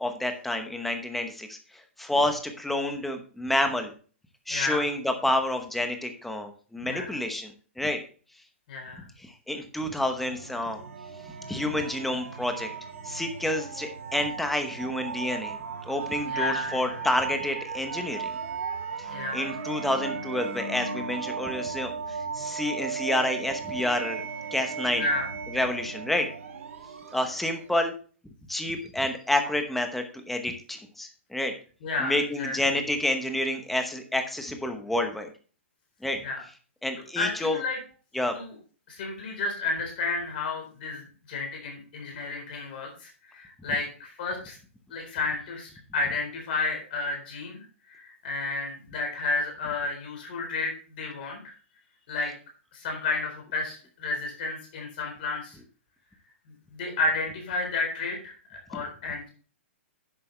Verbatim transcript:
of that time in nineteen ninety-six, first cloned mammal, Yeah. showing the power of genetic uh, Yeah. manipulation, right? Yeah. In two thousands, uh, Human Genome Project sequenced anti-human D N A, opening doors Yeah. for targeted engineering. In Yeah. two thousand twelve, as we mentioned earlier, so C- CRISPR Cas nine Yeah. revolution, right? A simple, cheap, and accurate method to edit genes, right? Yeah. Making Exactly. genetic engineering as accessible worldwide, right? Yeah. And I each think of, like yeah, to simply just understand how this genetic en- engineering thing works, like first, like scientists identify a gene and that has a useful trait they want, like some kind of a pest resistance in some plants. They identify that trait, uh, or and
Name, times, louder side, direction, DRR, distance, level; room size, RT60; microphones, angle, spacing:
voice 1, 0.0-1.6 2.0-3.9 4.5-8.0 9.2-10.8 11.5-12.7 13.0-15.6 15.9-18.3 19.3-24.2 24.5-25.0 25.5-26.3 27.1-27.9 28.5-31.5 32.0-35.3 36.0-36.2 36.8-37.6 38.1-38.4 58.7-58.8, left 1 dB, ahead, 6 dB, 0.9 m, -29 dB
voice 2, 4.5-4.9 6.8-7.2 8.7-9.0 16.3-17.0 19.1-19.5 25.0-25.3 31.8-32.6 36.2-36.4 37.2-37.8 38.3-38.5 38.9-44.6 44.9-51.5 52.1-52.3 52.7-55.6 56.7-59.3, left 3 dB, 45° left, 1 dB, 4.0 m, -32 dB
sound 1, 10.2-27.7, right 5 dB, 80° right, 2.2 m, -36 dB
10.5 x 7.7 x 3.3 m, 0.39 s
hypercardioid pair, 165°, 7 cm